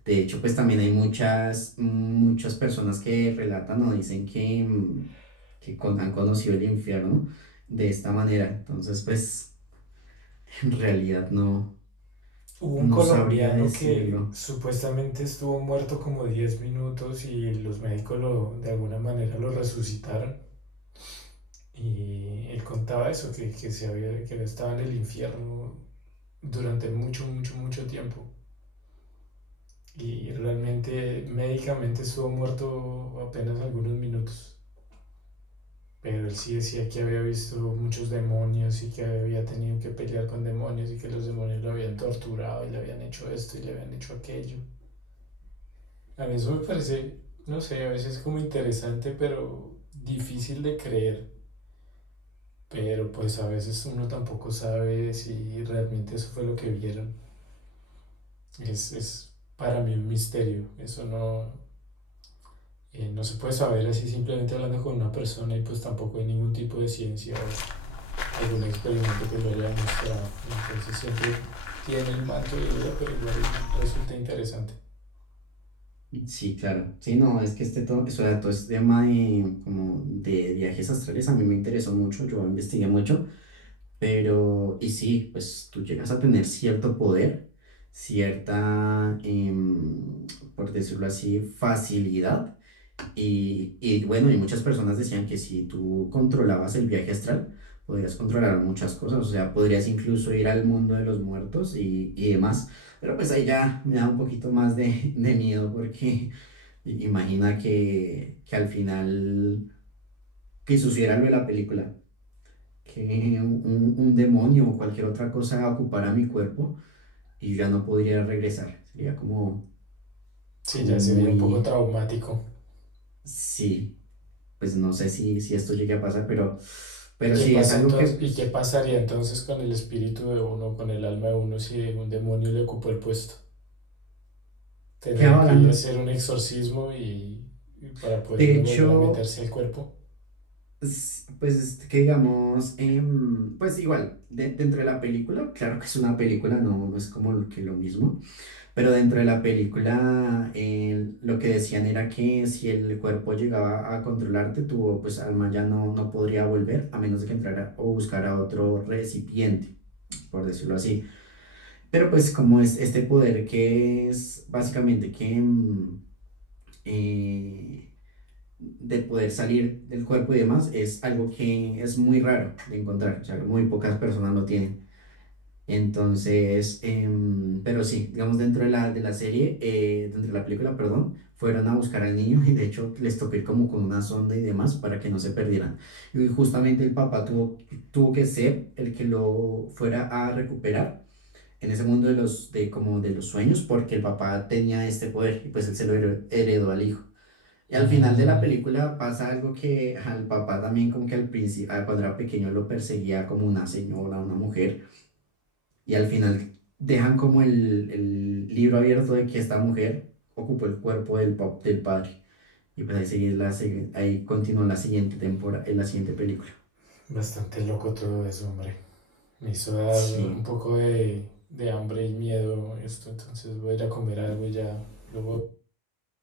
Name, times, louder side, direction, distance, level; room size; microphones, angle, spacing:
voice 1, 0.1-5.0 5.7-9.4 10.5-11.6 12.8-14.2 76.1-83.2 83.5-83.6 84.0-87.4 88.0-92.4 93.2-97.4 97.9-109.6 110.7-111.9 113.0-116.7 117.4-119.6 120.8-121.6 123.2-123.8 124.6-128.3 135.2-135.7 138.0-138.1 138.4-139.2 140.8-159.6 160.1-165.9 166.9-167.8 168.6-174.7 175.7-181.1 181.4-187.5 187.9-190.9 191.6-197.0 197.7-204.7 205.9-206.4 206.8-210.0 210.4-212.1 212.8-216.5 219.9-220.3, right 2 dB, 65° right, 1.5 m, -24 dB
voice 2, 12.6-20.4 20.9-21.3 21.7-25.8 26.4-28.3 29.9-34.5 36.0-44.6 46.2-47.2 47.5-51.2 52.7-57.1 58.6-59.2 59.6-61.6 62.9-67.6 68.3-71.5 71.8-74.7 120.6-122.5 127.2-133.4 135.0-137.5 137.7-139.9 197.7-198.5 216.8-218.9 219.4-225.4, right 1 dB, 40° right, 1.6 m, -28 dB
sound 1, 67.3-74.1, left 3 dB, 80° left, 0.8 m, -32 dB
4.8 x 2.4 x 2.9 m
omnidirectional pair, 1.0 m